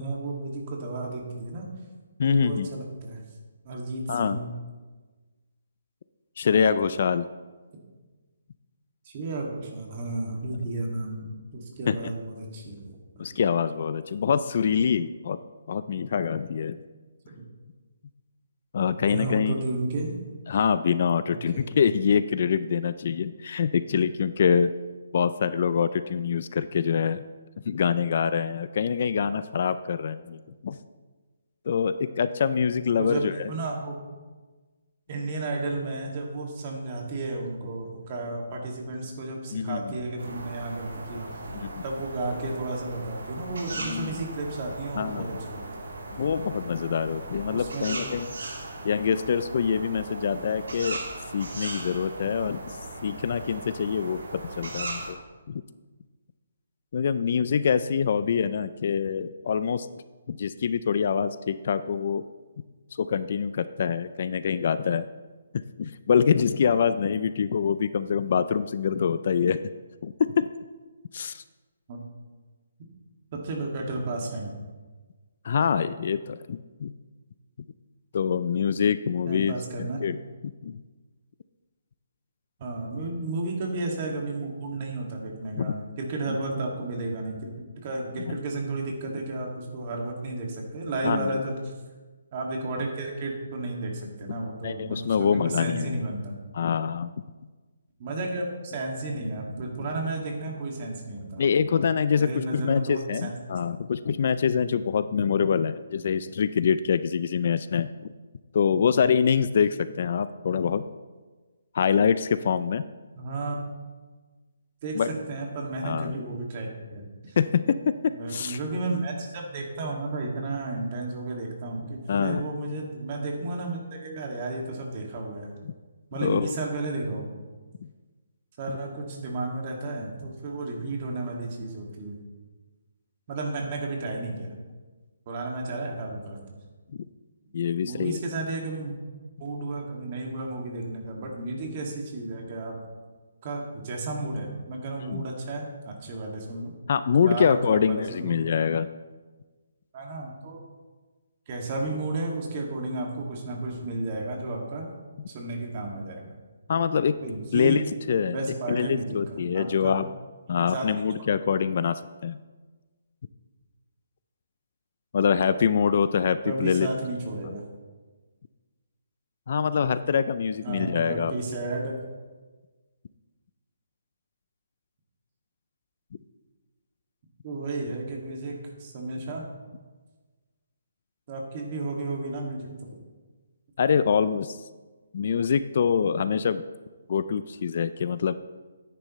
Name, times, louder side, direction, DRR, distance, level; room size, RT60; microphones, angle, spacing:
voice 1, 0.0-1.7 2.3-3.2 3.6-4.5 9.1-13.3 17.3-17.4 19.0-20.1 21.3-21.7 33.0-34.0 35.1-41.6 41.8-45.6 47.5-48.0 58.2-58.3 71.9-72.0 73.3-74.5 79.3-80.0 82.6-87.5 87.8-91.5 92.3-96.4 98.0-101.7 102.1-103.3 113.2-113.6 114.8-117.4 118.1-125.5 126.1-127.3 128.6-132.2 133.3-134.5 135.3-136.4 137.8-139.0 139.4-142.8 143.4-146.7 147.3-148.4 149.9-150.6 151.5-154.9 155.3-156.4 157.2-157.9 158.3-159.9 160.7-160.9 166.4-167.7 170.6-172.0 177.4-179.5 181.3-182.9, right 2 dB, 35° right, 0 dB, 2.1 m, -33 dB
voice 2, 2.2-2.7 4.1-4.4 6.4-7.3 11.9-12.1 13.2-15.4 15.7-16.8 18.7-19.5 20.5-24.7 25.1-27.2 27.7-30.8 31.7-33.5 39.5-39.9 41.5-41.8 43.8-44.2 45.0-45.4 46.2-48.3 48.8-51.0 51.3-52.6 53.0-55.2 55.5-55.6 56.9-59.9 60.3-62.3 63.0-65.0 65.5-69.6 70.0-70.5 71.1-71.4 75.4-76.9 78.1-80.2 80.4-80.8 85.6-85.7 88.3-88.4 91.0-91.4 94.6-96.1 96.5-97.1 101.4-108.1 108.5-110.8 111.7-112.8 115.0-115.1 115.8-116.2 117.4-118.6 122.1-122.4 125.6-125.7 126.2-126.5 128.7-128.8 137.5-138.2 145.1-145.2 146.9-148.9 156.7-157.2 157.5-157.8 158.1-160.0 160.5-162.4 165.1-166.9 169.5-171.3 183.8-184.6 185.1-186.6 187.1-188.3, left 7 dB, 45° left, 13 dB, 0.4 m, -25 dB
sound 1, 40.2-55.1, right 2 dB, 80° right, 3.1 m, -38 dB
12.5 x 10.0 x 3.1 m, 1.3 s
hypercardioid pair, 165°, 0 cm